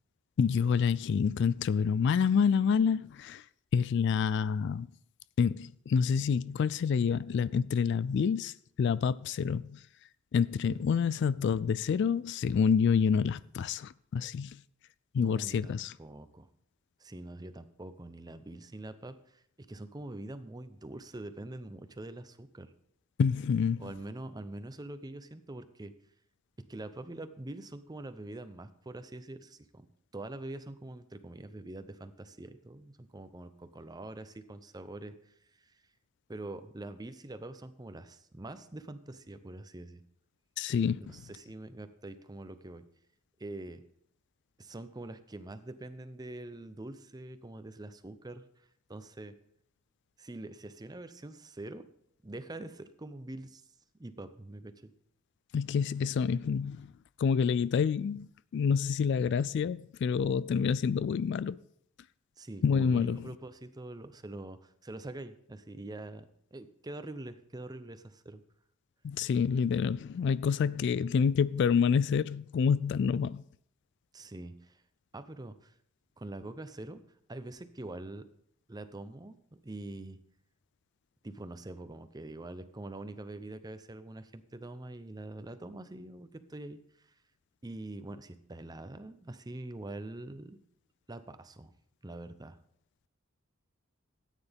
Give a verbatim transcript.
Yo la que encuentro, pero mala, mala, mala, es la. eh, No sé si, ¿cuál se la lleva? La- entre la Bills, la Pap Zero. Entre una de esas dos de cero, según yo, yo no las paso. Así. Y por No, si yo acaso. tampoco. Sí, no, yo tampoco, ni la Bills ni la Pap. Es que son como bebidas muy dulces, dependen mucho del azúcar. Ujú. O al menos, al menos eso es lo que yo siento, porque es que la Pap y la Bills son como las bebidas más, por así decirlo, así como, todas las bebidas son como, entre comillas, bebidas de fantasía y todo. Son como, como con colores, así, con sabores. Pero la Bills y la Pap son como las más de fantasía, por así decirlo. Sí. No sé si me captáis como lo que voy. Eh, son como las que más dependen del dulce, como del azúcar. Entonces, si, le, si hacía una versión cero, deja de ser como Bills y Pap, ¿me caché? Es que es eso mismo. Como que le quitáis, no sé si la gracia, pero termina siendo muy malo. Sí, Muy como que malo. a propósito lo- se lo, se lo saca ahí, así, y ya. Eh, queda horrible, queda horrible esa cero. Sí, literal. Hay cosas que tienen que permanecer como están nomás. Sí. Ah, pero con la Coca Cero, hay veces que igual la tomo y tipo, no sé, pues como que igual es como la única bebida que a veces alguna gente toma y la, la tomo así, yo porque estoy ahí. Y bueno, si está helada, así igual la paso, la verdad.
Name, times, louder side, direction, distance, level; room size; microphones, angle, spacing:
voice 1, 0.4-3.4 3.7-4.9 5.4-8.5 8.8-9.8 10.3-14.5 15.1-15.9 23.2-23.8 40.6-41.1 55.5-56.9 57.2-58.3 58.5-61.6 62.6-63.2 69.0-73.4, left 6 dB, 60° left, 0.3 m, -28 dB
voice 2, 15.2-16.5 17.0-19.4 19.7-22.7 23.8-25.9 26.7-29.9 30.1-35.7 36.3-40.0 41.0-42.8 43.4-43.8 44.6-48.5 48.9-49.3 50.2-51.8 52.2-53.6 54.0-54.9 62.4-66.3 66.5-68.4 74.1-74.8 75.1-75.7 76.2-77.0 77.3-78.2 78.7-80.2 81.2-87.1 87.6-90.6 91.1-91.7 92.0-92.6, right 2 dB, 20° right, 0.6 m, -44 dB
13.5 x 9.2 x 3.5 m
head